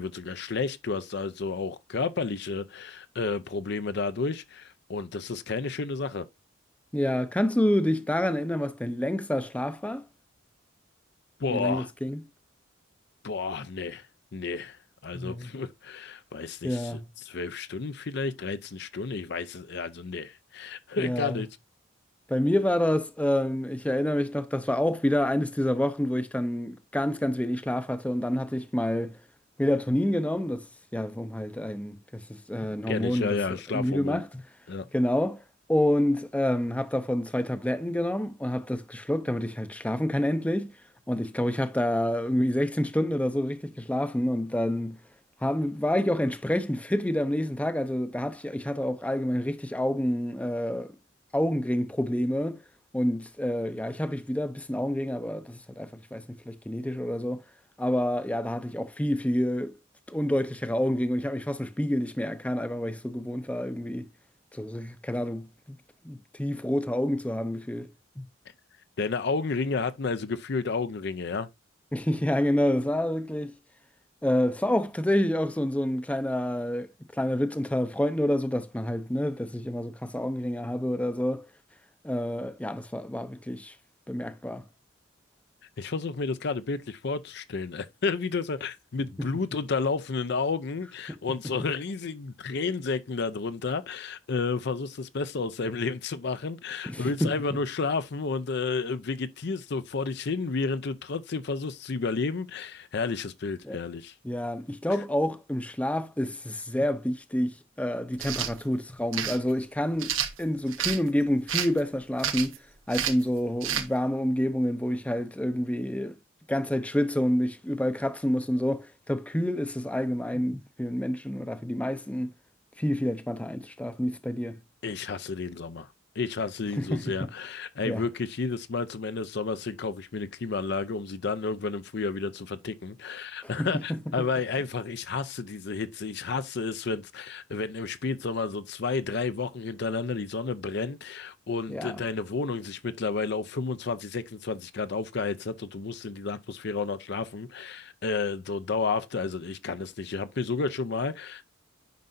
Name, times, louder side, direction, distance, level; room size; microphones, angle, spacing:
voice 1, 0.0-6.3 11.4-11.9 13.2-14.1 14.3-21.5 32.9-34.2 34.7-34.8 69.0-71.5 85.8-104.1 124.8-125.9 126.2-151.4, left 4 dB, 55° left, 0.5 m, -31 dB
voice 2, 6.9-10.0 11.5-12.2 15.1-15.5 16.6-17.1 21.0-21.4 22.3-29.2 29.6-30.7 30.9-34.3 34.9-35.4 35.7-40.7 41.1-45.0 45.4-50.9 51.3-52.6 52.9-57.4 57.8-59.8 60.1-64.1 64.5-65.8 66.0-67.9 68.2-68.3 71.9-73.5 74.2-81.5 82.0-83.7 84.1-84.6 89.2-89.3 96.9-97.4 103.6-103.8 104.2-110.1 110.4-112.5 112.9-116.2 116.5-122.3 122.8-124.6 126.8-127.0 127.8-128.0 133.6-134.3 141.7-142.0, left 1 dB, 5° left, 0.5 m, -28 dB
sound 1, 108.1-108.5 109.1-109.4 110.0-111.0 111.5-111.8 112.2-112.6 112.9-113.2 113.6-113.9, right 9 dB, 75° right, 1.2 m, -29 dB
9.2 x 5.4 x 2.6 m
head